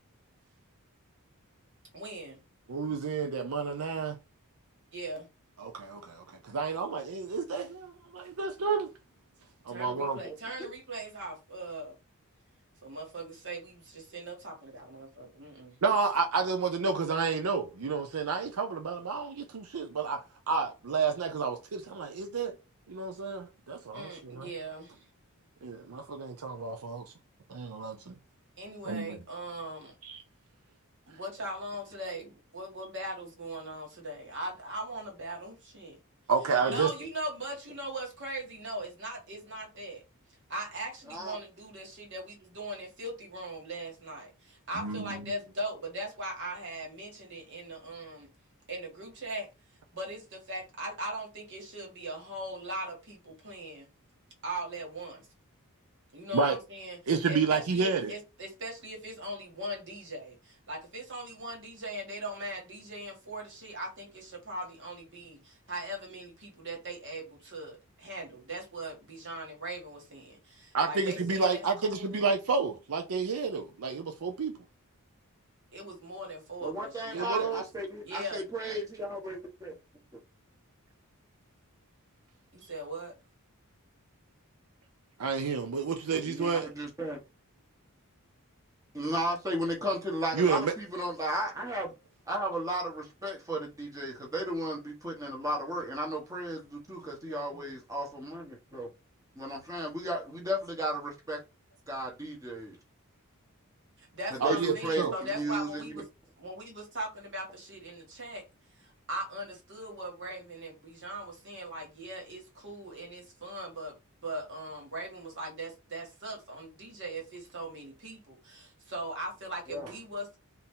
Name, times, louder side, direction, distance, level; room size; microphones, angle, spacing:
voice 1, 1.9-2.4 4.9-5.3 9.7-12.0 12.8-15.8 23.9-25.0 28.6-29.9 31.1-36.0 36.6-40.0 40.5-48.3 48.7-49.5 49.9-53.9 54.4-55.3 56.1-57.0 57.3-72.2 75.7-77.6 78.0-78.4 82.5-83.1 97.3-97.8 104.0-106.0 106.4-108.5 108.8-114.0 114.2-120.4, right 1 dB, 55° right, 1.8 m, -40 dB
voice 2, 2.7-4.2 5.6-8.9 9.6-10.2 15.8-22.6 22.9-24.5 25.6-27.0 27.5-28.2 28.9-29.2 30.0-30.2 36.3-36.9 44.8-45.3 56.3-56.6 57.1-58.1 70.7-74.6 77.1-77.6 85.2-86.7 90.3-90.7 104.4-105.1, right 5 dB, 85° right, 0.6 m, -30 dB
voice 3, 41.1-41.4 76.6-79.7 86.2-87.2 88.9-91.9 92.3-98.9 99.3-101.4 101.9-102.8 104.3-106.0 119.7-119.9, right 1 dB, 15° right, 1.3 m, -34 dB
4.0 x 2.7 x 3.7 m
head